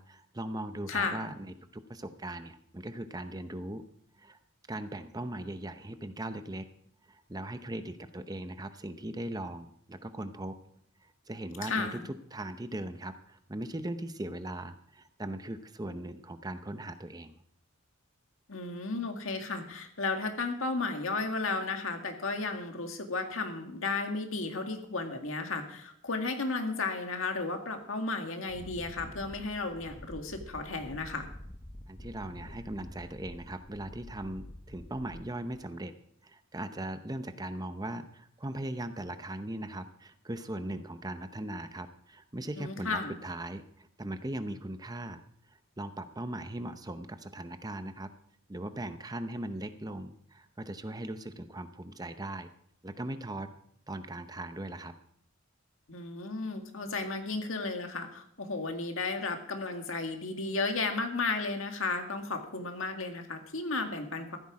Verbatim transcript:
ลองมองดูครัค่ะบว่าในทุกๆประสบการณ์เนี่ยมันก็คือการเรียนรู้การแบ่งเป้าหมายใหญ่ๆให้เป็นก้าวเล็กๆแล้วให้เครดิตกับตัวเองนะครับสิ่งที่ได้ลองแล้วก็ค้นพบจะเห็นว่าในค่ะทุกๆทางที่เดินครับมันไม่ใช่เรื่องที่เสียเวลาแต่มันคือส่วนหนึ่งของการค้นหาตัวเองอืมโอเคค่ะแล้วถ้าตั้งเป้าหมายย่อยไว้แล้วนะคะแต่ก็ยังรู้สึกว่าทำได้ไม่ดีเท่าที่ควรแบบเนี้ยค่ะควรให้กำลังใจนะคะหรือว่าปรับเป้าหมายยังไงดีอะคะเพื่อไม่ให้เราเนี่ยรู้สึกท้อแท้น่ะค่ะอันที่เราเนี่ยให้กำลังใจตัวเองนะครับเวลาที่ทำถึงเป้าหมายย่อยไม่สำเร็จก็อาจจะเริ่มจากการมองว่าความพยายามแต่ละครั้งนี่นะครับคือส่วนหนึ่งของการพัฒนาครับไม่ใช่แค่ผลอืมค่ะลัพธ์สุดท้ายแต่มันก็ยังมีคุณค่าลองปรับเป้าหมายให้เหมาะสมกับสถานการณ์นะครับหรือว่าแบ่งขั้นให้มันเล็กลงก็จะช่วยให้รู้สึกถึงความภูมิใจได้แล้วก็ไม่ท้อตอนกลางทางด้วยล่ะครับอืมเข้าใจมากยิ่งขึ้นเลยล่ะค่ะโอ้โฮวันนี้ได้รับกำลังใจดีๆเยอะแยะมากมายเลยนะคะต้องขอบคุณมากๆเลยนะคะที่มาแบ่งปันความ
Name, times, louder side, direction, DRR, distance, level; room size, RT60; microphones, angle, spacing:
voice 1, 0.0-3.8 4.2-4.4 4.7-6.7 7.1-10.6 11.0-17.3 31.9-35.9 36.2-45.2 45.5-48.1 48.5-52.5 52.8-53.5 53.9-54.9, right 1 dB, 20° right, 10 dB, 0.7 m, -39 dB
voice 2, 0.9-1.3 11.6-12.0 18.5-31.3 42.6-43.2 55.9-64.4, left 3 dB, 75° left, 5 dB, 2.0 m, -34 dB
Wind, 28.4-35.6, left 1 dB, 20° left, 0.8 m, -48 dB
14.5 x 12.5 x 4.9 m, 0.67 s
head